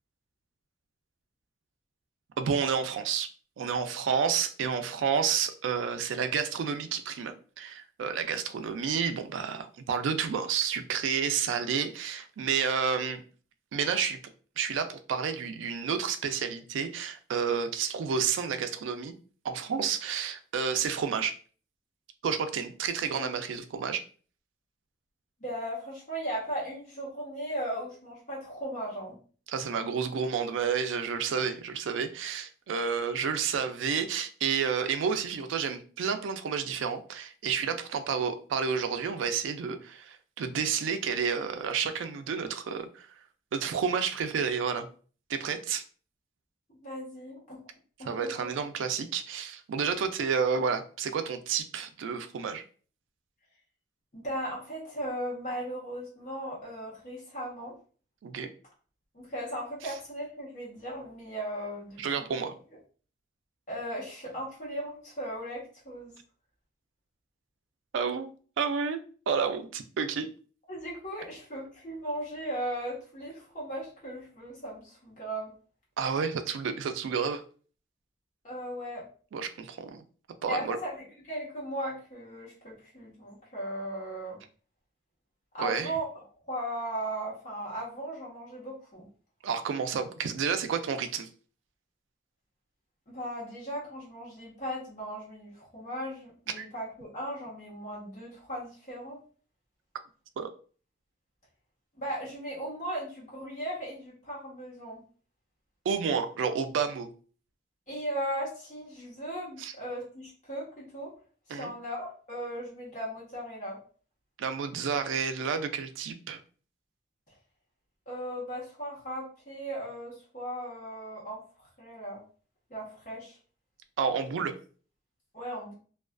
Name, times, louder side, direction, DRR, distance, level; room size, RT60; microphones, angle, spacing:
voice 1, 2.4-3.3 3.6-13.2 13.7-14.2 14.6-19.1 19.4-21.3 22.2-24.0 29.5-43.1 43.5-44.9 45.3-45.8 48.0-52.6 58.2-58.5 62.0-62.5 67.9-68.3 68.6-69.0 69.3-70.3 76.0-77.4 79.3-80.0 80.4-80.8 85.6-85.9 89.4-91.3 96.6-96.7 100.4-100.5 105.9-107.1 109.6-109.7 111.5-111.7 114.4-116.4 124.0-124.5, right 6 dB, 85° right, 8 dB, 0.3 m, -30 dB
voice 2, 25.4-29.2 46.8-47.6 48.0-48.5 54.1-57.7 59.1-62.3 63.7-66.1 70.7-75.5 78.4-79.0 80.5-84.4 85.5-86.1 86.5-89.0 93.1-99.2 102.0-105.0 107.9-111.1 111.5-113.8 118.1-121.4 121.8-122.2 122.7-123.4 125.3-125.7, right 1 dB, 40° left, -6 dB, 0.9 m, -37 dB
2.4 x 2.3 x 2.2 m, 0.40 s
head